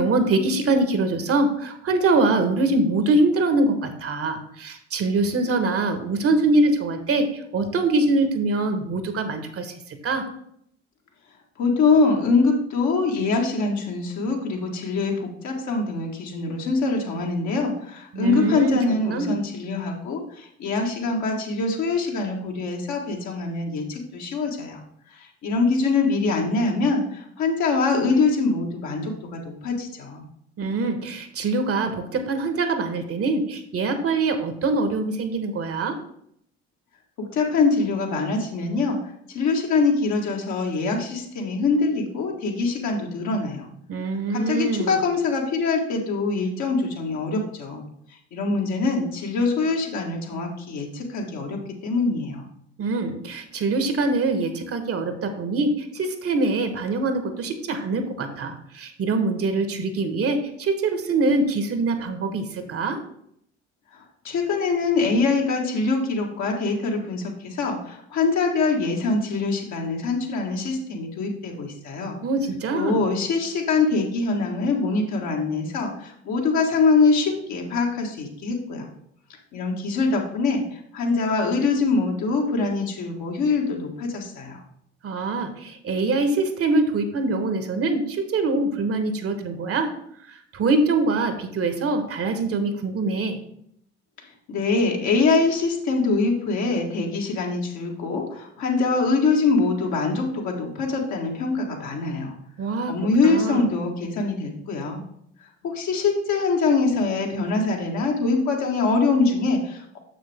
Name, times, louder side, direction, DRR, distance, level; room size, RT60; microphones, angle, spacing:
voice 1, 0.0-7.3 7.5-9.7 10.0-10.2 18.1-18.8 19.1-19.4 30.6-36.0 43.9-45.0 52.8-63.0 72.2-73.0 85.0-89.9 90.5-93.4 102.6-102.9 103.2-103.7, right 3 dB, 45° right, 7 dB, 1.2 m, -23 dB
voice 2, 11.6-24.8 25.1-30.2 37.2-39.0 39.3-43.7 44.3-47.8 48.3-52.4 63.9-72.2 72.7-78.9 79.5-84.6 94.5-102.4 102.9-105.0 105.6-110.0, left 3 dB, 60° left, 0 dB, 1.7 m, -24 dB
6.9 x 6.2 x 3.5 m, 0.72 s
hypercardioid pair, 55°, 32 cm